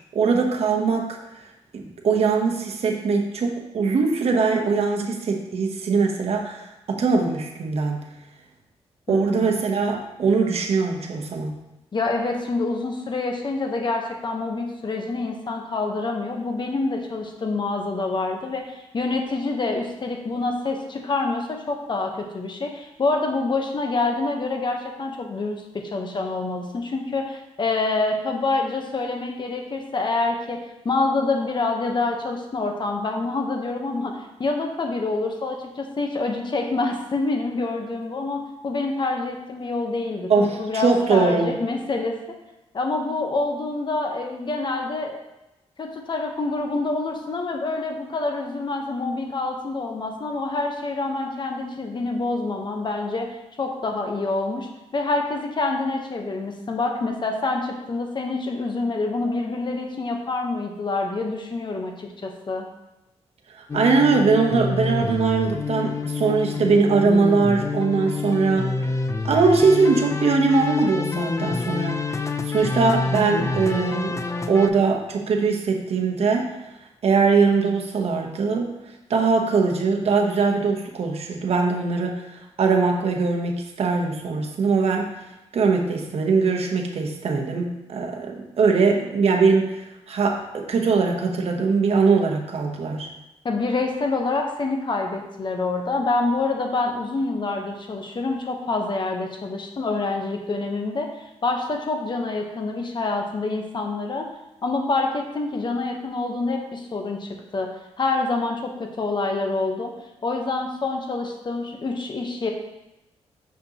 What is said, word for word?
Orada kalmak, o yalnız hissetmek, çok uzun süre ben o yalnız hisset, hissini mesela atamadım üstümden. Orada mesela onu düşünüyorum çoğu zaman. Ya evet, şimdi uzun süre yaşayınca da gerçekten mobbing sürecini insan kaldıramıyor. Bu benim de çalıştığım mağazada vardı ve yönetici de üstelik buna ses çıkarmıyorsa çok daha kötü bir şey. Bu arada bu başına geldiğine göre gerçekten çok dürüst bir çalışan olmalısın. Çünkü eee kabaca söylemek gerekirse, eğer ki mağazada da biraz ya da çalıştığın ortam, ben mağaza diyorum ama yalaka biri olursa açıkçası hiç acı çekmezsin, benim gördüğüm bu, ama bu benim tercih ettiğim bir yol değildi. Tabii bu Of, biraz çok doğru. tercih meselesi. Ama bu olduğunda e, genelde kötü tarafın grubunda olursun ama böyle bu kadar üzülmezsin, mobbing altında olmasın, ama o her şeye rağmen kendi çizgini bozmaman bence çok daha iyi olmuş ve herkesi kendine çevirmişsin. Bak mesela sen çıktığında senin için üzülmeleri, bunu birbirleri için yapar mıydılar diye düşünüyorum açıkçası. Aynen öyle. Ben, onda, ben oradan ayrıldıktan sonra işte beni aramalar, ondan sonra... Ama bir şey söyleyeyim, çok bir önemi olmadı o saatten sonra. Sonuçta ben e, orada çok kötü hissettiğimde eğer yanımda olsalardı daha kalıcı, daha güzel bir dostluk oluşurdu. Ben de onları aramak ve görmek isterdim sonrasında, ama ben görmek de istemedim, görüşmek de istemedim. E, öyle yani benim ha, kötü olarak hatırladığım bir anı olarak kaldılar. Ya bireysel olarak seni kaybettiler orada. Ben bu arada ben uzun yıllardır çalışıyorum. Çok fazla yerde çalıştım öğrencilik dönemimde. Başta çok cana yakınım iş hayatında insanlara. Ama fark ettim ki cana yakın olduğunda hep bir sorun çıktı. Her zaman çok kötü olaylar oldu. O yüzden son çalıştığım üç iş yeri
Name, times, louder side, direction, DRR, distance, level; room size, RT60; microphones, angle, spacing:
voice 1, 0.1-1.4 2.0-8.0 9.1-11.6 40.3-41.5 63.5-68.7 69.2-72.2 72.5-74.2 74.5-76.5 77.0-78.7 79.1-82.2 82.6-85.1 85.5-89.8 90.1-93.1, right 4 dB, 60° right, 1 dB, 1.0 m, -21 dB
voice 2, 9.1-9.5 11.9-30.6 30.8-42.2 42.7-45.2 45.8-53.3 53.6-62.6 93.4-101.1 101.4-104.3 104.6-107.7 108.0-109.9 110.2-112.5, left 3 dB, 40° left, 2 dB, 1.0 m, -26 dB
sound 1, 63.7-74.7, left 4 dB, 25° left, 0.5 m, -27 dB
6.8 x 5.2 x 3.0 m, 0.97 s
cardioid pair, 90°, 12 cm